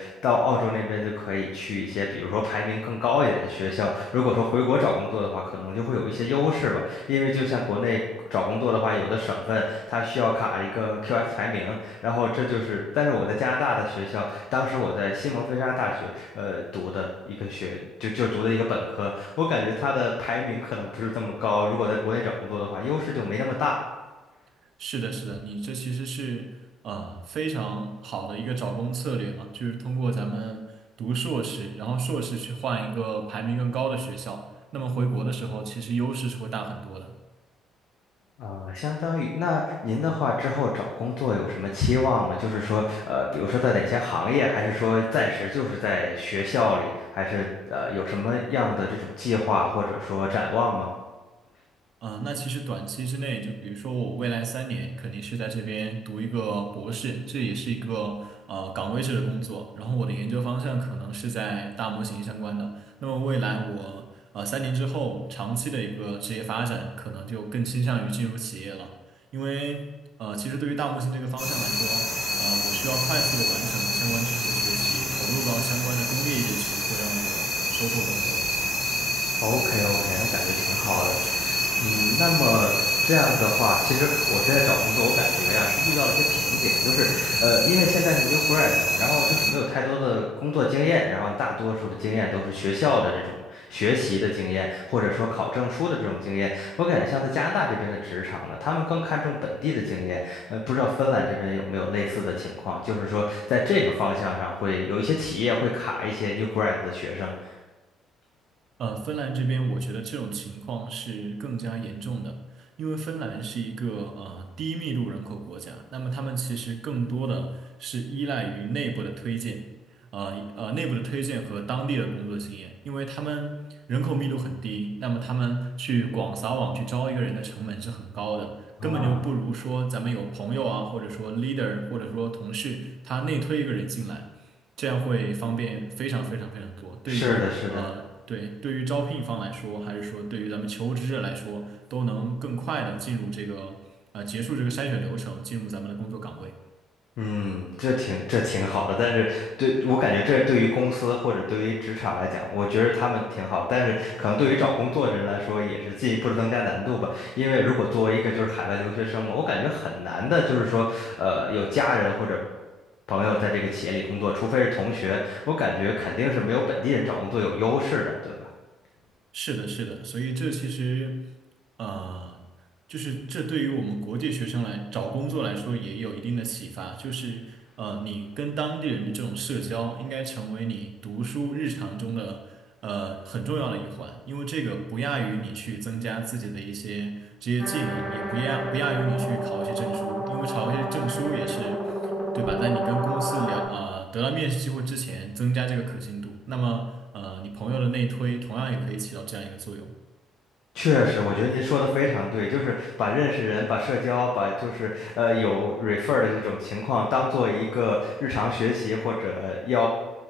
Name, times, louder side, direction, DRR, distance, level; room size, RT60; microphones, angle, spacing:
voice 1, 0.0-8.0 8.3-23.8 38.4-50.9 79.4-107.6 128.8-129.2 137.1-137.8 147.2-162.4 163.1-168.5 200.7-209.9, left 4 dB, 75° left, 0 dB, 0.3 m, -25 dB
voice 2, 24.8-26.6 26.8-34.5 34.7-37.1 52.0-68.9 69.3-69.9 70.2-78.5 108.8-119.7 120.1-134.3 134.8-143.8 144.1-146.6 169.3-171.2 171.8-172.4 172.9-191.9 192.3-199.9, right 4 dB, 60° right, 6 dB, 0.3 m, -30 dB
sound 1, 71.4-89.5, left 1 dB, 55° left, 1.4 m, -26 dB
sound 2, 187.6-193.7, right 1 dB, 5° left, 0.9 m, -30 dB
3.4 x 3.1 x 3.0 m, 1.2 s
cardioid pair, 125°, 0 cm